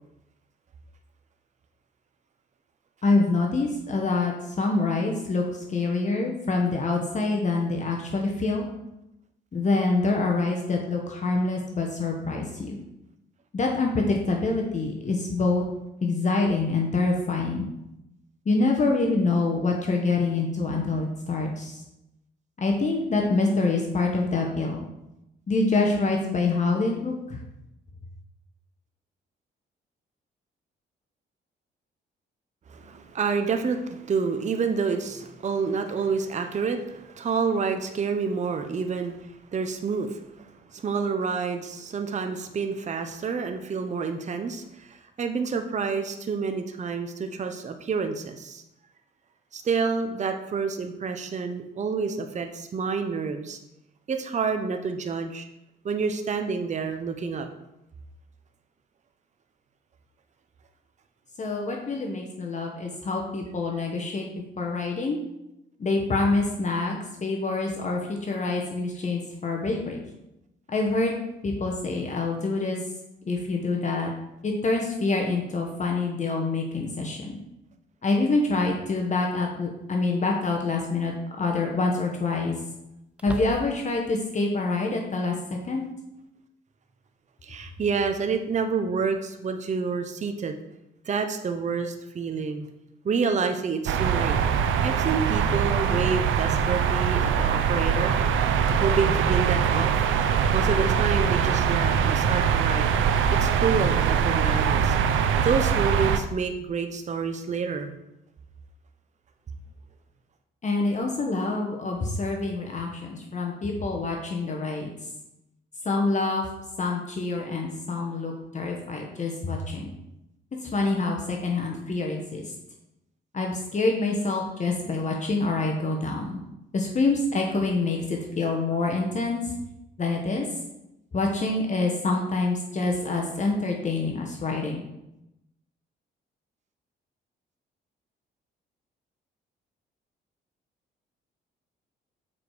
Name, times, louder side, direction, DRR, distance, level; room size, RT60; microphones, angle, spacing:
voice 1, 3.0-8.7 9.5-12.8 13.5-15.6 16.0-17.7 18.4-21.8 22.6-24.8 25.5-27.4 61.4-64.3 64.6-65.2 65.8-70.0 70.7-71.1 71.4-72.8 73.2-74.1 74.4-77.3 78.0-82.6 83.2-85.3 85.6-85.9 110.6-114.9 115.8-116.4 116.8-119.9 120.6-122.5 123.3-126.4 126.7-129.5 130.0-130.5 131.1-134.8, left 3 dB, 35° left, 1 dB, 1.3 m, -26 dB
voice 2, 32.7-48.6 49.5-53.6 54.1-55.5 55.8-57.5 87.4-90.6 91.0-92.7 93.0-94.4 94.8-98.1 98.8-99.9 100.5-102.9 103.3-105.0 105.4-107.9, right 5 dB, 35° right, 6 dB, 0.8 m, -28 dB
sound 1, 78.6-78.7 80.5-80.9 81.2-81.3 83.1-84.0, right 1 dB, 5° right, 0.8 m, -38 dB
sound 2, 93.9-106.2, right 7 dB, 80° right, 0.6 m, -23 dB
7.0 x 4.8 x 4.9 m, 0.88 s
cardioid pair, 90°, 20 cm